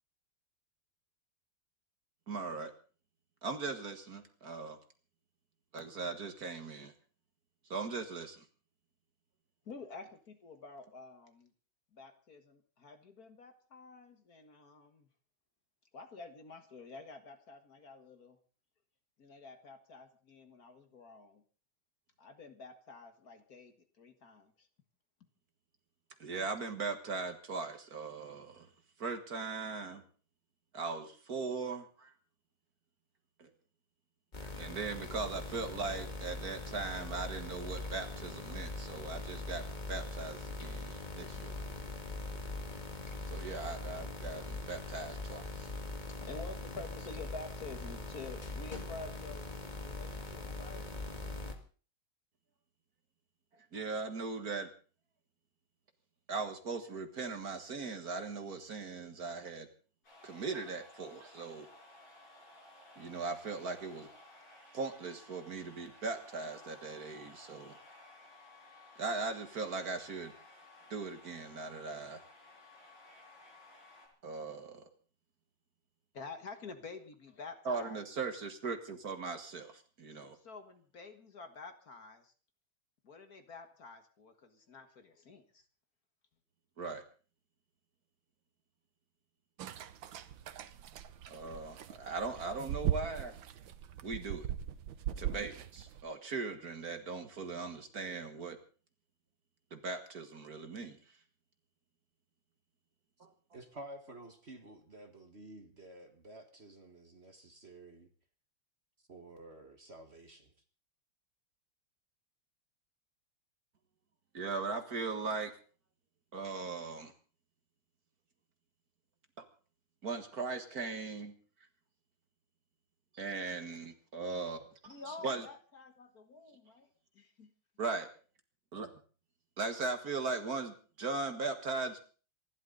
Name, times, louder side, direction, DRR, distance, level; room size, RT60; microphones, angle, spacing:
voice 1, 2.3-2.7 3.4-4.8 5.7-6.9 7.7-8.4 26.2-28.7 29.0-30.0 30.7-32.1 33.4-33.5 34.4-39.6 39.9-41.5 43.3-45.7 53.7-54.7 56.3-59.7 60.2-61.7 63.0-64.1 64.7-67.8 69.0-70.3 70.9-72.2 74.2-74.8 77.7-80.4 86.8-87.0 91.3-93.3 94.0-94.5 95.2-98.6 99.7-101.0 103.2-103.3 114.3-115.5 116.3-117.1 120.0-121.3 123.1-124.6 125.2-125.4 127.8-128.1 128.7-128.9 129.6-132.0, right 4 dB, 50° right, 7 dB, 2.0 m, -39 dB
voice 2, 9.7-11.5 11.9-15.1 15.9-18.4 19.2-21.4 22.2-24.7 46.2-49.5 49.8-50.8 76.1-78.0 80.3-82.3 83.0-85.6 124.9-127.5, left 4 dB, 50° left, 7 dB, 1.9 m, -49 dB
sound 1, 34.3-51.5, left 2 dB, 25° left, 1.9 m, -42 dB
sound 2, 60.0-74.1, left 2 dB, 70° left, 5.8 m, -57 dB
sound 3, 89.6-96.0, right 10 dB, 75° right, 1.7 m, -39 dB
voice 3, 103.5-108.1 109.1-110.5, right 1 dB, 35° right, 6 dB, 1.7 m, -51 dB
26.5 x 12.0 x 4.0 m, 0.40 s
omnidirectional pair, 2.2 m